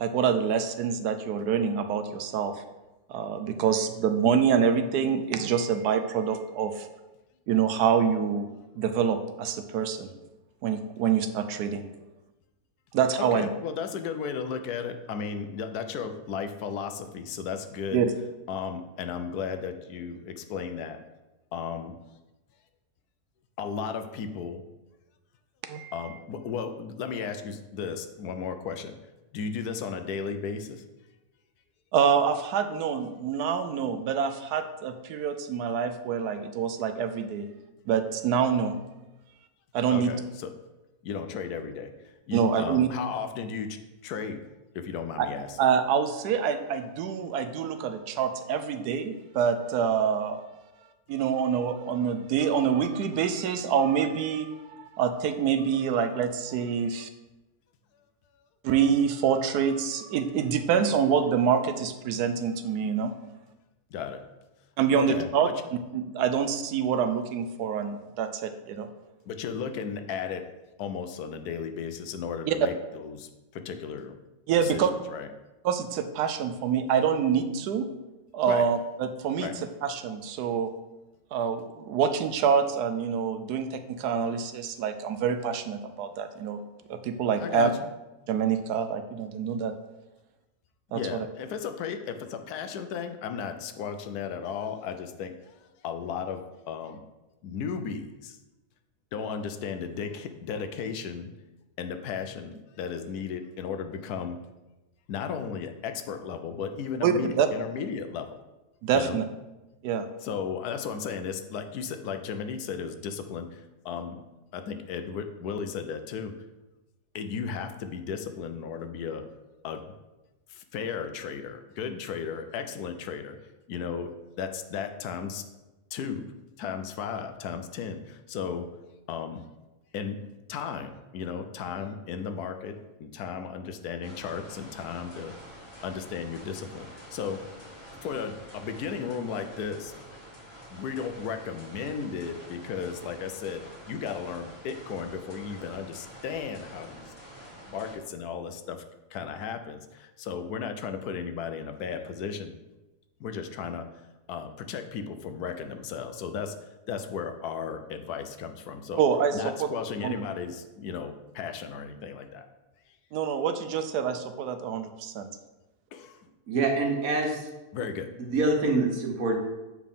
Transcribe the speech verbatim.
Like, what are the lessons that you're learning about yourself? Uh, because the money and everything is just a byproduct of, you know, how you develop as a person when you, when you start trading. That's how okay. I... Well, that's a good way to look at it. I mean, that's your life philosophy, so that's good. Yes. Um, and I'm glad that you explained that. Um, a lot of people... Um, well, let me ask you this, one more question. Do you do this on a daily basis? Uh, I've had, no, now no, but I've had uh, periods in my life where like it was like every day, but now no. I don't okay. need to. So you don't trade every day? You, no, I don't. Um, how often do you trade, if you don't mind me asking? Uh, I would say I, I do I do look at the charts every day, but uh, you know, on a on a day on a weekly basis, I'll maybe I'll take maybe like let's say three, four trades. It it depends on what the market is presenting to me, you know. Got it. And beyond okay. the chart, I don't see what I'm looking for, and that's it, you know. But you're looking at it almost on a daily basis in order to yeah. make those particular yeah, decisions, because, right? Because it's a passion for me. I don't need to, uh, right. but for me, right. it's a passion. So uh, watching charts and, you know, doing technical analysis, like I'm very passionate about that. You know, uh, people like Ab, Jamanica, like, you know, they know that. That's yeah, what I, if it's a if it's a passion thing, I'm not squelching that at all. I just think a lot of um, newbies don't understand the de- dedication and the passion that is needed in order to become not only an expert level, but even an intermediate level. Definitely, you know? Yeah. So that's what I'm saying. It's like you said, like Jiminy said, it was discipline. Um, I think Ed Willie said that too. And you have to be disciplined in order to be a, a fair trader, good trader, excellent trader. You know, that's that times two, times five, times ten. So, um, and time, you know, time in the market, and time understanding charts, and time to understand your discipline. So for a, a beginning room like this, we don't recommend it because, like I said, you got to learn Bitcoin before you even understand how these markets and all this stuff kind of happens. So we're not trying to put anybody in a bad position. We're just trying to uh, protect people from wrecking themselves. So that's that's where our advice comes from. So oh, I not squelching anybody's, you know, passion or anything like that. No, no, what you just said, I support that one hundred percent. Yeah, and as very good. The other thing that's important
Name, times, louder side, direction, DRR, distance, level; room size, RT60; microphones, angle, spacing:
voice 1, 0.0-2.5 3.1-6.9 7.5-8.5 8.8-10.1 10.6-11.9 12.9-13.5 17.9-18.1 25.7-25.9 31.9-37.5 37.9-38.7 39.7-40.1 42.3-42.9 45.6-50.4 51.1-54.5 54.9-57.1 58.6-63.1 64.8-65.5 65.9-68.9 72.5-72.6 74.5-74.9 75.6-77.9 78.3-79.5 79.8-80.7 81.3-86.6 86.9-87.7 88.3-89.7 107.0-107.5 108.8-109.2 109.8-110.1 159.0-159.3 159.6-159.7 160.0-160.2 163.1-165.3, right 7 dB, 90° right, 9 dB, 1.1 m, -26 dB
voice 2, 13.2-18.0 18.5-21.0 21.5-22.0 23.6-24.6 25.9-29.0 29.3-30.8 39.9-40.5 41.0-43.8 44.0-44.4 44.7-45.6 58.3-58.4 63.9-64.2 64.9-65.5 69.2-70.4 70.8-74.2 74.5-75.3 78.4-78.7 79.4-79.6 87.4-87.9 90.9-97.0 97.4-98.4 99.1-101.3 101.8-104.4 105.1-108.4 108.9-109.2 110.2-114.2 114.5-116.3 117.1-119.2 119.6-120.0 120.5-124.1 124.4-125.4 125.9-128.7 129.1-129.5 129.9-130.2 130.5-135.3 135.8-137.4 138.0-139.9 140.7-147.1 147.7-148.8 149.1-152.5 153.2-159.0 159.3-162.5 162.8-163.0 165.9-166.3 167.7-168.1, left 6 dB, 80° left, 7 dB, 1.1 m, -35 dB
sound 1, 134.0-148.0, equal, 35° left, 1.5 m, -48 dB
voice 3, 166.5-167.5 168.2-169.4, right 2 dB, 65° right, 2 dB, 1.4 m, -25 dB
7.2 x 4.6 x 3.6 m, 1.0 s
omnidirectional pair, 1.6 m